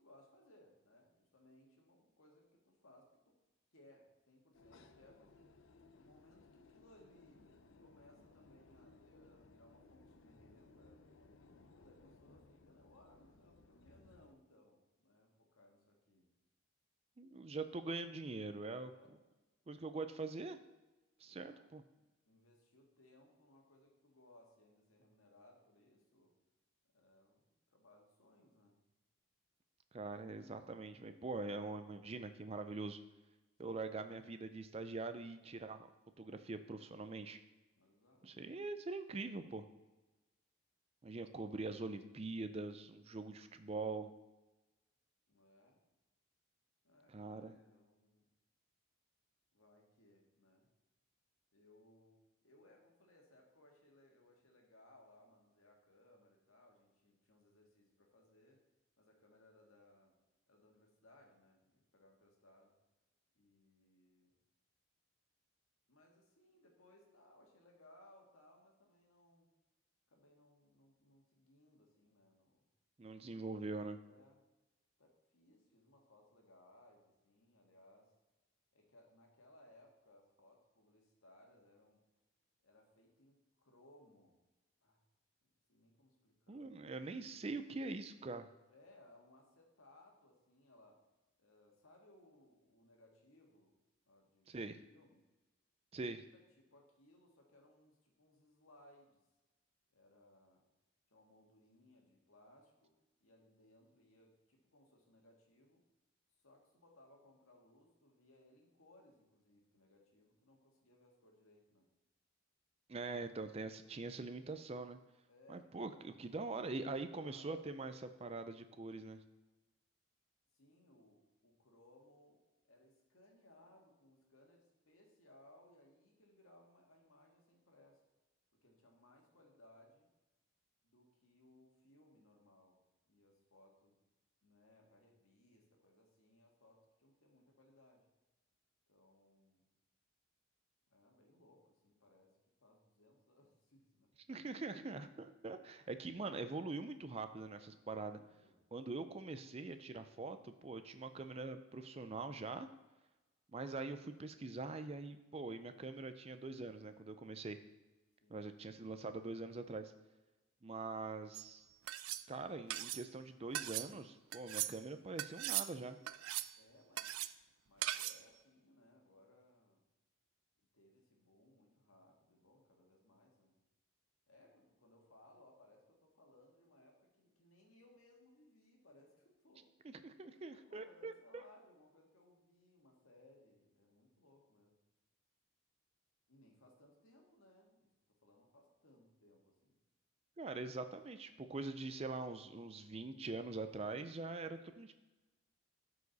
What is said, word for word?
tu gosta de fazer, né? Justamente uma coisa que tu faz que tu quer, cem por cento quer fazer. No momento que aquilo ali começa também a ter uma fonte de renda, a pessoa fica, não, ah, por que não, então, né, focar nisso aqui? Já estou ganhando dinheiro, é a coisa que eu gosto de fazer, certo, pô. Investir o tempo numa coisa que tu gosta e ainda ser remunerado por isso, é um trabalho de sonhos, né? Cara, exatamente, velho. Pô, é uma, imagina que maravilhoso eu largar minha vida de estagiário e tirar fotografia profissionalmente. Exato. Seria, seria incrível, pô. Imagina cobrir as Olimpíadas, um jogo de futebol. É, é, Cara, vai que, né? Eu, eu, é, como eu falei, essa época eu achei, le- eu achei legal lá manusear a câmera e tal, a gente tinha uns exercícios para fazer, mas a câmera era da, era da universidade, né? A gente pegava emprestado. E... Mas assim, depois tal, achei legal tal, mas também não, acabei não, não, não seguindo, assim, né? No, não desenvolveu, né? é, até fiz, fiz umas fotos legais, assim, aliás, é que a- naquela época as fotos publicitárias eram, era feito em cromo. Ah, não sei nem como explicar. Hum, Eu nem sei o que é isso, cara. É, um acetato, assim, ela, eh, sabe o, o negativo ah, de, de Sei, filme? Era sei. tipo aquilo, só que eram uns, tipo uns slides. Era, tinha uma moldurinha de plástico e ali dentro ia tipo como se fosse um negativo, só que se tu botava contra a luz, tu via ele em cores, inclusive, que o negativo tu não conseguia ver as cores direito, né? É, então tem essa, tinha essa limitação, né? Mas, É, pô, que, que da hora. E aí começou a ter mais essa parada de cores, né? sim, o, o cromo era escaneado com um scanner especial e aí que ele virava uma- a imagem a ser impressa, porque ele tinha mais qualidade do que o filme normal. E as fotos, né, para revista, coisa assim, as fotos tinham que ter muita qualidade. Então, é bem louco, assim, parece que faz duzentos anos isso, né? É que, mano, evoluiu muito rápido nessas paradas. Muito. Quando eu comecei a tirar foto, pô, eu tinha uma câmera profissional já, mas aí eu fui pesquisar e aí, pô, e minha câmera tinha dois anos, né, quando eu comecei. Ela Sim. já tinha sido lançada dois anos atrás. Mas, cara, em, em questão de dois anos, pô, minha câmera parecia um nada já. É, mas, mas é assim, né? Agora teve esse boom muito rápido e bom, cada vez mais, né? É, quando eu falo, ó, parece que eu tô falando de uma época que, que nem eu mesmo vivi. Parece que eu tô, tô falando, sei lá, de alguma coisa que eu vi, uma série. É muito louco mesmo. E nem faz tanto tempo, né? Isso que eu tô falando não faz tanto tempo assim. Cara, exatamente. Tipo, coisa de, sei lá, uns, uns vinte anos atrás já era totalmente.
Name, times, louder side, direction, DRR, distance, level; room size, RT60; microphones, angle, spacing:
voice 1, 0.0-3.4 3.7-5.5 6.0-7.5 7.8-11.0 11.6-16.3 18.8-19.2 21.2-21.7 22.0-26.4 26.9-28.8 33.6-33.8 37.7-38.3 45.3-45.8 46.8-48.2 49.5-50.7 51.5-58.6 59.0-60.2 60.5-62.7 63.3-64.4 65.9-69.5 70.1-72.6 74.0-74.4 75.0-78.1 78.7-82.0 82.6-84.4 84.8-85.0 85.7-86.7 88.7-91.0 91.4-93.8 94.1-94.5 94.9-95.3 96.3-99.2 99.9-100.7 101.1-103.0 103.2-105.8 106.4-111.9 115.3-116.2 116.9-118.1 120.5-122.4 122.6-128.0 128.6-130.1 130.8-132.8 133.1-134.0 134.4-138.0 138.9-139.6 140.9-142.3 142.6-144.1 146.1-146.4 147.9-148.6 158.2-158.4 166.5-167.1 167.6-169.8 170.6-173.6 174.3-179.7 180.3-184.8 186.3-189.8, left 1 dB, 90° left, 0 dB, 1.8 m, -66 dB
sound 1, 4.5-14.3, left 3 dB, 70° left, 0.6 m, -63 dB
voice 2, 17.2-18.9 19.7-20.6 21.2-21.8 29.9-33.0 33.6-35.9 36.2-37.4 38.2-39.7 41.0-44.1 47.1-47.6 73.0-74.0 86.5-88.5 94.5-94.8 95.9-96.2 112.9-115.0 115.5-117.9 118.2-119.2 144.3-148.2 148.7-152.7 153.5-157.6 158.3-159.9 160.6-161.6 162.3-166.0 179.8-181.1 190.4-194.9, right 3 dB, 30° right, 10 dB, 0.4 m, -44 dB
sound 2, 161.3-161.5 161.9-162.2 162.7-163.0 163.5-163.9 164.3-164.7 165.2-165.7 166.1-166.6 167.0-167.3 167.8-168.2, right 14 dB, 90° right, 0.4 m, -39 dB
12.5 x 4.9 x 4.1 m, 1.1 s
head